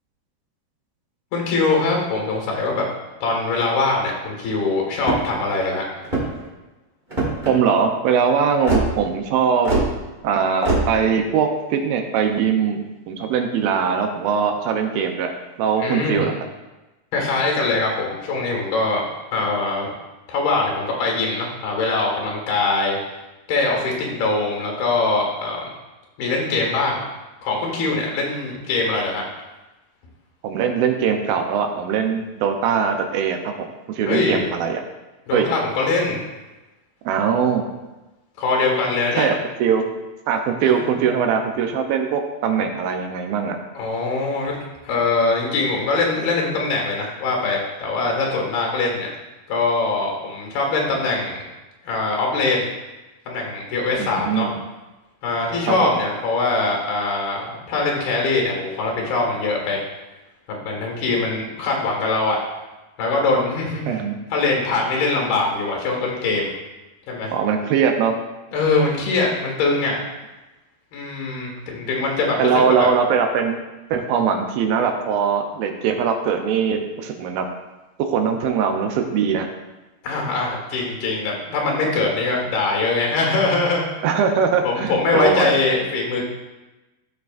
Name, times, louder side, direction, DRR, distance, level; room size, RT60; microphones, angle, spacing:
voice 1, 1.3-2.9 3.2-5.9 15.8-16.3 17.1-19.0 19.3-19.9 20.3-23.0 23.5-25.6 26.2-27.1 27.4-29.2 34.1-34.5 35.3-36.2 38.4-39.3 40.7-40.9 43.7-44.6 44.8-49.1 49.5-51.4 51.8-52.7 53.3-54.5 55.2-59.8 60.5-62.4 63.0-64.0 64.3-66.5 67.1-67.3 68.5-70.0 70.9-72.9 80.0-83.9 84.6-86.2, left 3 dB, 80° left, 0 dB, 3.6 m, -22 dB
sound 1, 5.0-5.4 6.0-6.5 7.1-7.5 8.6-8.9 9.6-9.9 10.6-10.8, right 2 dB, 35° right, 0.8 m, -21 dB
voice 2, 7.5-9.7 10.2-12.8 13.1-15.3 15.6-16.5 30.4-34.8 35.3-35.5 37.1-37.7 39.2-39.8 40.3-43.6 54.0-54.6 55.7-55.9 63.9-64.2 67.3-68.1 72.4-73.6 73.9-77.5 78.0-79.5 84.0-85.6, right 6 dB, 80° right, 4 dB, 2.4 m, -21 dB
14.5 x 5.9 x 2.5 m, 1.1 s
omnidirectional pair, 4.4 m